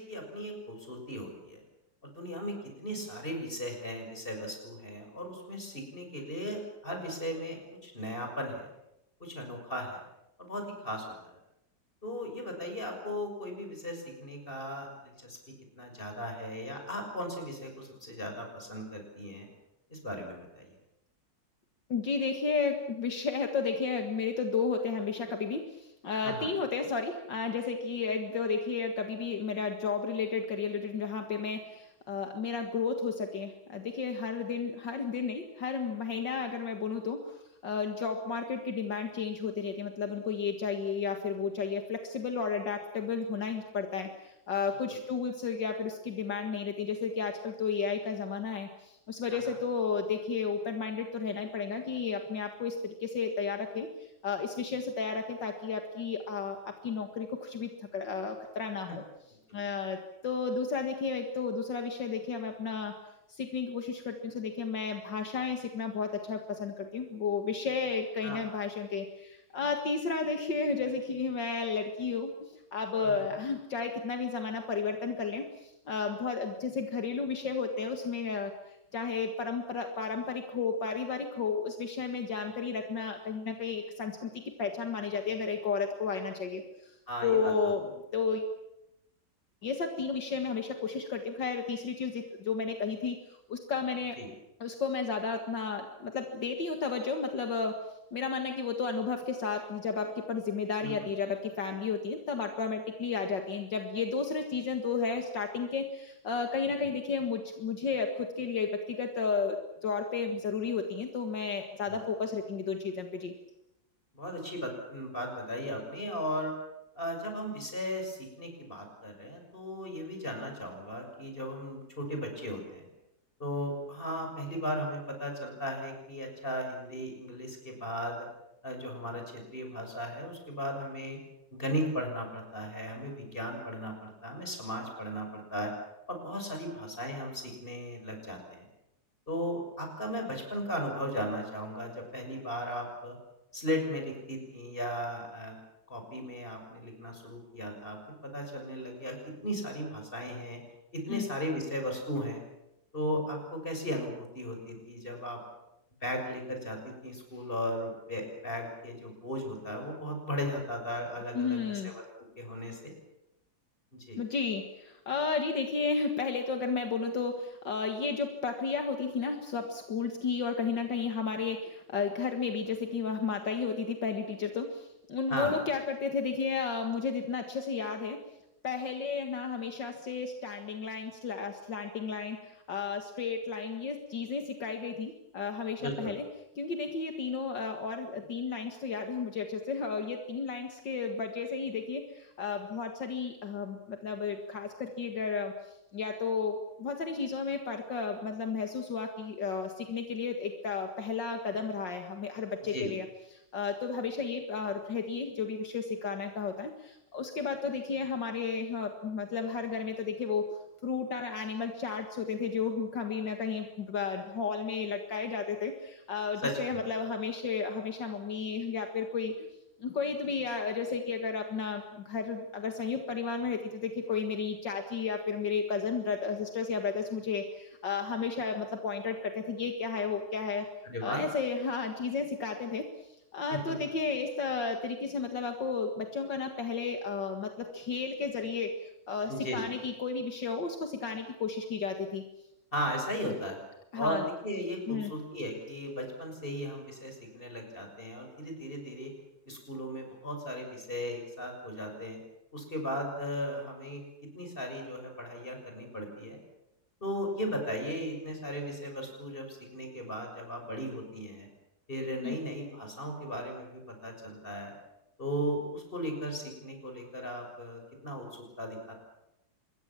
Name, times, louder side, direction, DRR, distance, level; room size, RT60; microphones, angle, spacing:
voice 1, 0.0-1.6 2.0-8.7 9.2-10.0 10.4-11.0 12.0-15.4 15.8-19.5 19.9-20.7 26.2-26.5 36.3-36.4 49.5-49.6 59.5-59.7 68.2-68.4 73.0-73.4 87.1-87.5 94.2-94.3 100.8-100.9 111.9-112.0 114.1-116.5 117.0-122.9 123.4-128.3 128.6-131.2 131.5-135.7 136.1-138.7 139.3-143.2 143.5-145.6 145.9-150.6 150.9-152.4 152.9-155.4 156.0-162.9 163.9-164.2 175.3-175.5 185.8-186.1 202.6-202.9 216.4-216.9 230.8-231.2 233.5-233.8 239.3-239.7 242.7-243.6 243.9-249.1 249.5-252.2 252.5-254.0 254.3-256.4 257.0-261.5 261.9-264.7 265.2-268.9, equal, 30° left, 3 dB, 6.8 m, -36 dB
voice 2, 21.9-37.3 37.6-53.9 54.2-59.0 59.5-62.9 63.3-78.5 78.9-86.6 87.2-87.9 88.1-88.5 89.6-93.2 93.5-94.2 94.6-97.8 98.1-113.3 151.1-151.3 161.3-161.9 164.2-178.2 178.6-186.2 186.6-195.5 195.9-203.1 203.5-210.5 210.8-219.5 219.8-230.7 231.0-232.9 233.3-242.2 243.9-244.2 244.9-245.1 262.2-262.4, left 5 dB, 70° left, 5 dB, 2.5 m, -33 dB
26.0 x 22.0 x 7.5 m, 0.87 s
omnidirectional pair, 2.0 m